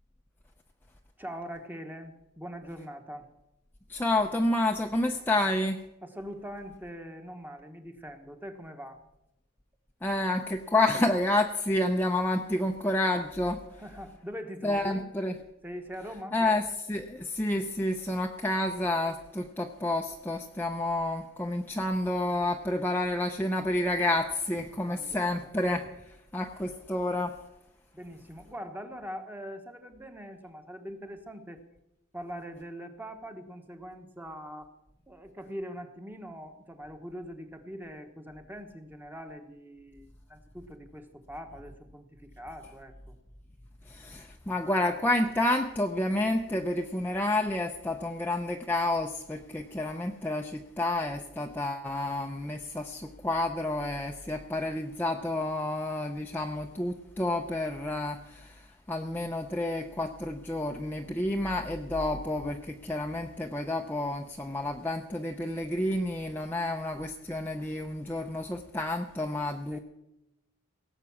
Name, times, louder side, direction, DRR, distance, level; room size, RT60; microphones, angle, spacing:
voice 1, 1.2-3.3 6.0-9.0 13.8-15.1 15.6-16.4 24.8-25.5 27.9-31.6 32.1-34.7 35.1-43.1 69.7-69.8, equal, 10° right, 6 dB, 1.1 m, -42 dB
voice 2, 3.9-5.8 10.0-13.8 14.6-15.3 16.3-27.4 43.9-69.8, left 1 dB, 10° left, 2 dB, 0.5 m, -29 dB
17.5 x 8.1 x 7.1 m, 0.91 s
head